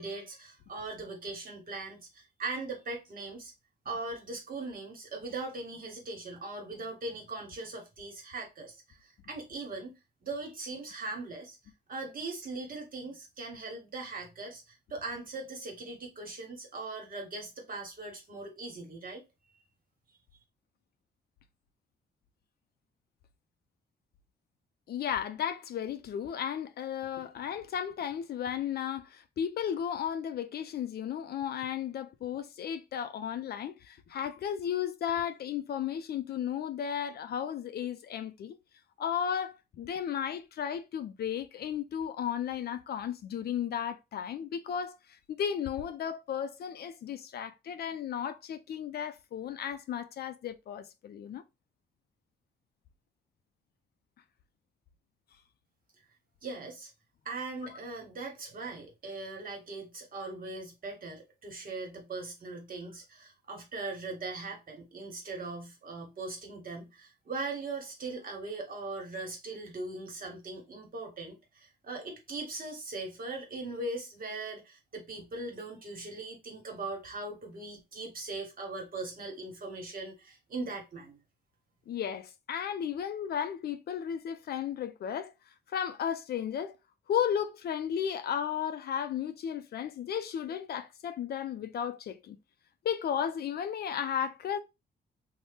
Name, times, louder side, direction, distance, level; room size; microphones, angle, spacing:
voice 1, 0.0-3.5 3.8-9.9 10.2-11.6 11.9-19.2 56.4-56.9 57.2-81.2, right 3 dB, 50° right, 1.2 m, -40 dB
voice 2, 24.9-38.6 39.0-45.0 45.3-51.4 81.9-85.3 85.7-86.8 87.1-92.4 92.8-94.6, left 8 dB, 60° left, 0.4 m, -34 dB
2.7 x 2.1 x 3.4 m
cardioid pair, 75°, 18 cm